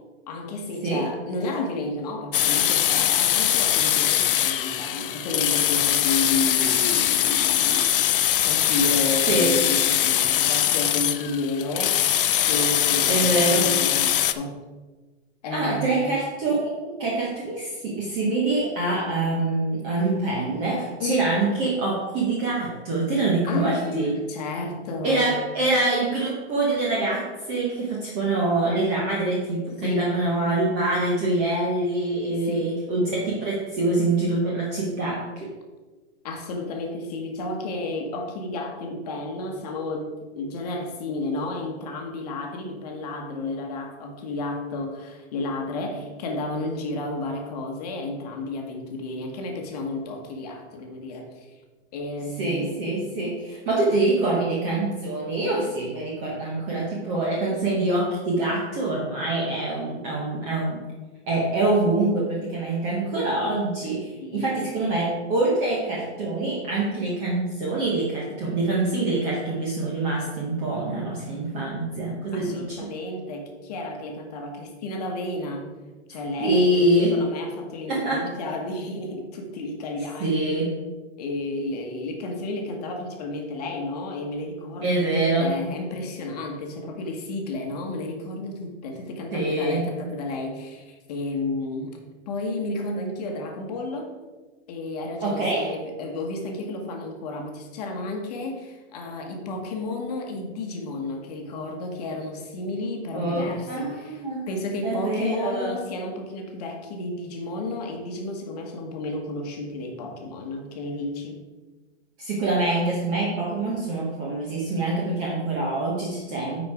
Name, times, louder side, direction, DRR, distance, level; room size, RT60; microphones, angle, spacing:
voice 1, 0.3-8.0 8.4-12.0 12.4-13.3 13.6-14.6 15.4-15.9 21.0-21.2 23.5-25.3 29.8-30.1 32.3-32.7 36.2-51.5 51.9-52.8 53.9-54.0 56.7-56.8 59.9-60.1 64.2-64.7 68.3-68.4 72.3-75.7 76.1-80.5 81.2-92.0 92.3-94.1 94.7-111.4, left 2 dB, 35° left, 2 dB, 1.3 m, -32 dB
sound 1, 2.3-14.3, left 11 dB, 50° left, 0.5 m, -22 dB
voice 2, 9.3-9.6 13.1-13.7 15.5-24.1 25.0-35.5 52.4-60.8 61.3-72.9 76.4-77.2 77.9-78.3 80.2-80.8 84.8-85.6 89.3-89.8 95.2-95.7 103.1-104.5 104.8-105.7 112.2-116.6, right 2 dB, 20° right, -4 dB, 0.9 m, -25 dB
9.4 x 4.5 x 4.7 m, 1.3 s
hypercardioid pair, 170°, 35 cm